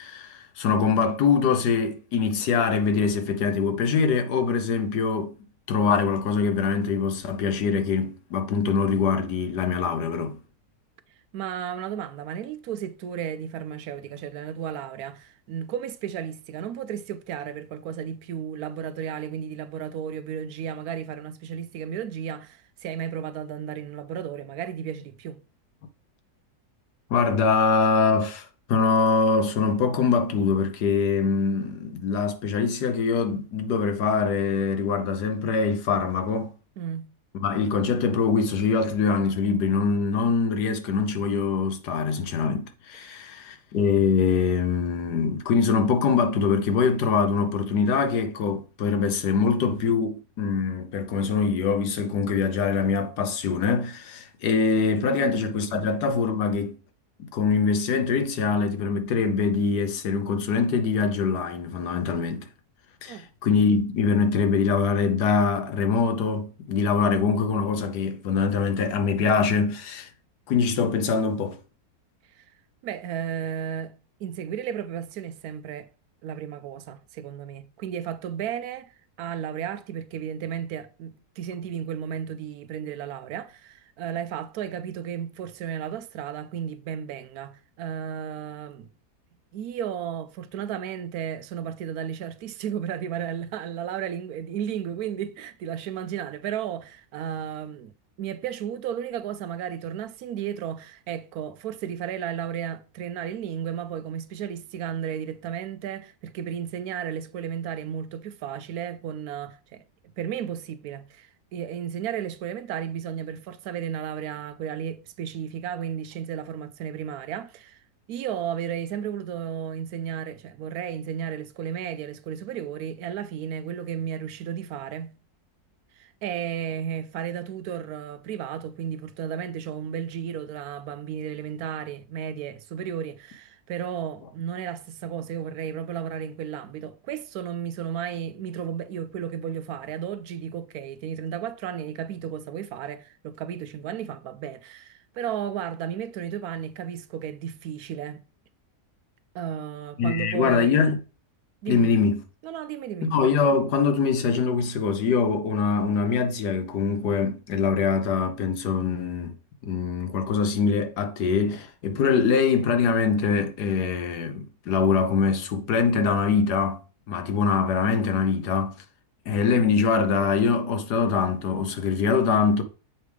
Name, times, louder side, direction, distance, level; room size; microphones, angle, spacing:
voice 1, 0.0-5.3 5.7-10.4 27.1-36.5 37.4-56.8 57.2-62.4 63.0-70.1 70.5-71.6 150.0-151.0 151.7-152.2 153.0-159.3 159.6-166.8 167.1-168.7 169.3-172.6, left 5 dB, 90° left, 1.4 m, -23 dB
voice 2, 11.3-25.4 36.8-37.1 43.1-43.2 55.1-55.3 55.7-55.9 63.1-63.3 72.4-72.5 72.8-73.9 74.2-75.9 76.2-78.9 79.2-88.9 89.5-97.9 98.2-117.8 118.1-125.1 126.0-148.2 149.3-150.7 151.6-152.1 152.4-153.2, right 9 dB, 75° right, 1.0 m, -33 dB
7.4 x 4.7 x 3.4 m
omnidirectional pair, 1.7 m